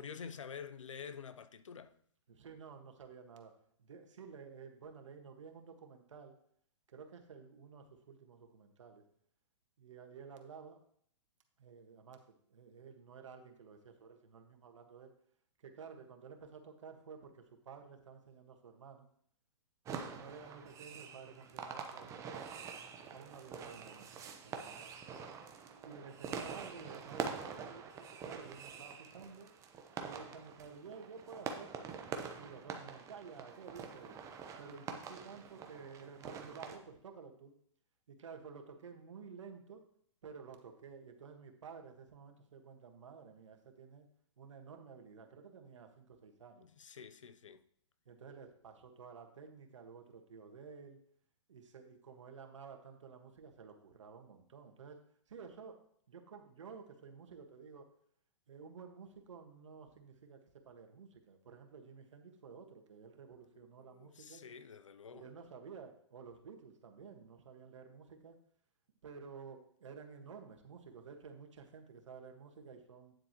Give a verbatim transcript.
Murió sin saber leer una partitura. Sí, no, no sabía nada. De, sí, le, bueno, leí, no vi en un documental, creo que es el, uno de sus últimos documentales, y ahí él hablaba, eh, además, eh, él no era alguien que lo decía sobre él, sino él mismo hablando de él, que claro, que cuando él empezó a tocar fue porque su padre le estaba enseñando a su hermano. Cuando él era muy pequeño, el padre le enseñaba a una vida. Y le enseñaba y le estaba asustando, y yo, yo puedo hacerlo. Y los dos me calla, ¿qué dices? Pero insistían porque era el más bajo, pues tócalo tú. Y claro, pues lo toqué muy lento, pero lo toqué. Y entonces mi padre desde ese momento se dio cuenta, madre mía, este tiene una enorme habilidad. Creo que tenía cinco o seis años. Sí, sí, sí. Y entonces le pasó toda la técnica al otro tío de él. Y, se, y como él amaba tanto la música, se lo curraba un montón. Entonces, sí, eso, yo, yo que soy músico, te digo, eh, un buen músico no significa que sepa leer música. Por ejemplo, Jimi Hendrix fue otro, que él revolucionó la música. Sí, desde luego. Y él no sabía, o los Beatles también, no sabían leer música, pero eran enormes músicos. De hecho, hay mucha gente que sabe leer música y son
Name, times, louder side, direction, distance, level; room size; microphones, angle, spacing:
voice 1, 0.0-1.9 46.6-47.6 63.8-65.3, left 6 dB, 90° left, 0.6 m, -48 dB
voice 2, 2.3-3.5 3.8-6.3 6.9-9.0 9.8-10.8 11.6-12.2 12.5-15.1 15.6-19.1 19.9-22.6 23.1-24.9 25.8-29.5 30.0-31.9 32.4-34.2 34.6-37.5 38.1-39.8 40.2-44.1 44.4-46.7 48.0-51.0 51.5-55.0 55.3-55.8 56.1-57.9 58.5-64.4 65.1-68.4 69.0-73.1, right 6 dB, 80° right, 1.6 m, -52 dB
sound 1, 19.9-36.8, right 6 dB, 20° right, 0.9 m, -45 dB
9.4 x 7.6 x 3.0 m
hypercardioid pair, 135°, 16 cm